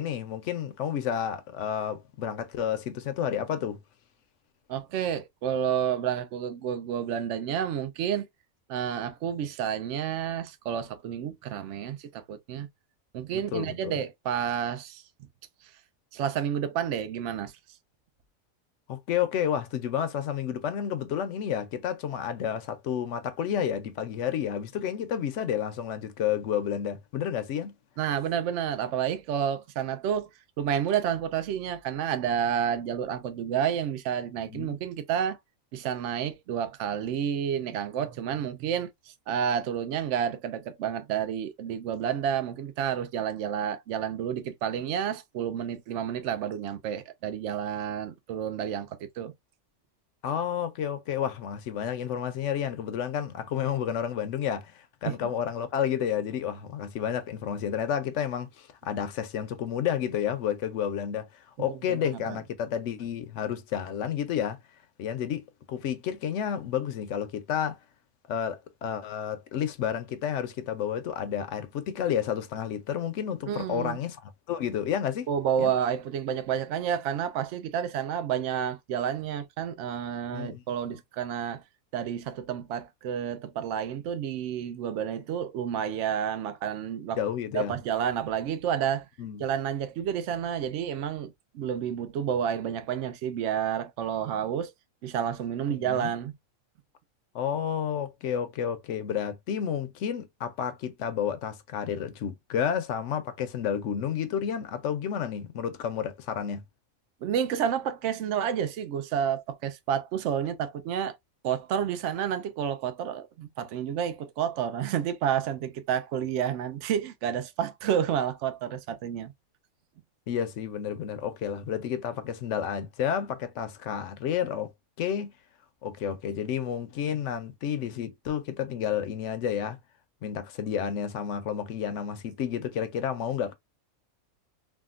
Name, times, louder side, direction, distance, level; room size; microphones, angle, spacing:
voice 1, 0.0-3.8 13.5-14.0 18.9-27.7 34.5-34.8 50.2-64.6 65.0-67.8 68.3-75.3 75.6-75.7 80.3-81.0 87.2-87.8 89.2-89.4 95.7-96.1 97.3-106.6 120.3-124.7 125.0-125.3 125.8-129.8 130.2-133.5, left 9 dB, 65° left, 0.8 m, -31 dB
voice 2, 4.7-8.3 8.7-12.7 13.1-15.0 16.1-17.5 28.0-30.3 30.6-35.4 35.7-38.9 39.3-49.3 55.0-55.2 61.6-62.4 73.5-74.0 75.3-81.6 81.9-87.2 87.5-89.1 89.4-94.7 95.0-96.3 107.2-111.2 111.4-119.3, right 9 dB, 65° right, 0.9 m, -30 dB
3.5 x 2.3 x 2.4 m
omnidirectional pair, 1.4 m